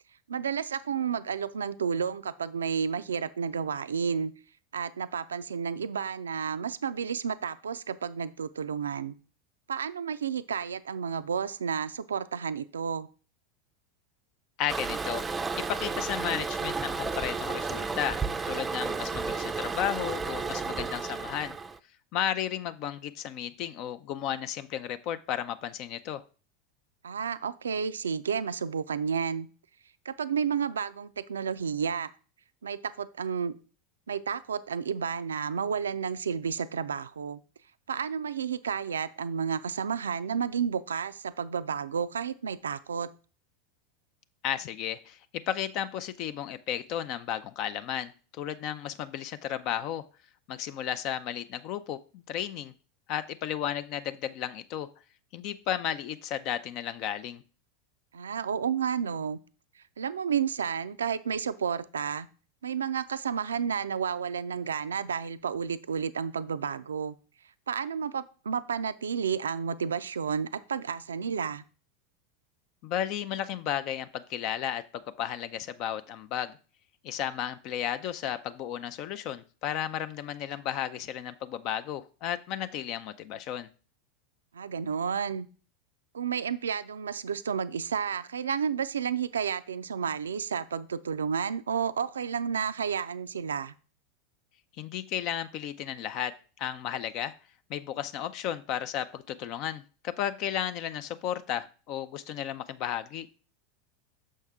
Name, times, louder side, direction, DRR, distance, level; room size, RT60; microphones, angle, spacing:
voice 1, 0.3-4.3 4.7-9.1 9.7-13.1 27.0-29.5 30.1-32.1 32.6-33.6 34.1-37.4 37.9-43.1 58.1-59.4 59.8-62.3 62.6-67.1 67.7-71.6 84.5-85.5 86.1-93.7, right 7 dB, 85° right, 14 dB, 0.3 m, -31 dB
voice 2, 14.6-21.6 22.1-26.2 44.4-45.2 45.5-48.1 48.4-50.0 50.5-52.7 53.1-54.9 55.3-57.4 72.8-76.6 77.0-83.7 94.8-97.3 97.7-103.3, left 10 dB, 50° left, 12 dB, 0.4 m, -34 dB
Toilet flush, 14.7-21.8, right 4 dB, 20° right, 0.4 m, -32 dB
6.4 x 5.4 x 3.5 m, 0.37 s
hypercardioid pair, 90°, 0 cm